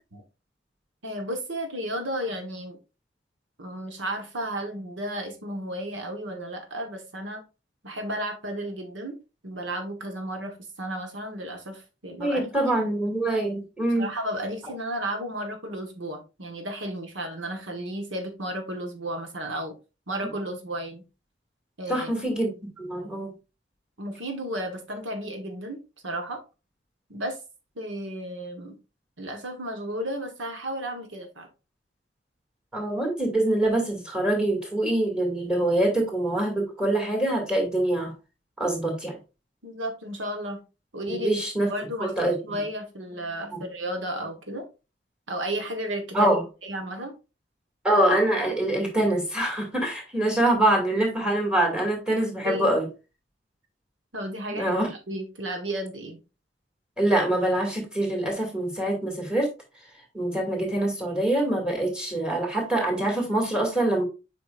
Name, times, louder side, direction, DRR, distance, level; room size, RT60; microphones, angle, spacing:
voice 1, 1.0-2.8 3.6-7.4 7.8-9.2 9.4-12.5 13.9-19.7 20.1-21.0 21.8-22.1 24.0-26.4 27.1-27.4 27.7-28.8 29.2-31.5 39.6-40.6 40.9-44.6 45.3-46.4 46.6-47.1 52.4-52.7 54.1-54.7 55.1-56.2, right 1 dB, 75° right, 4 dB, 1.4 m, -33 dB
voice 2, 12.2-14.1 21.9-23.3 32.7-38.1 38.6-39.2 41.1-41.7 42.0-42.4 43.5-43.6 46.1-46.4 47.8-52.9 54.5-54.9 57.0-59.5 60.1-64.0, right 1 dB, 5° right, 1 dB, 2.3 m, -24 dB
8.1 x 5.1 x 2.5 m, 0.29 s
head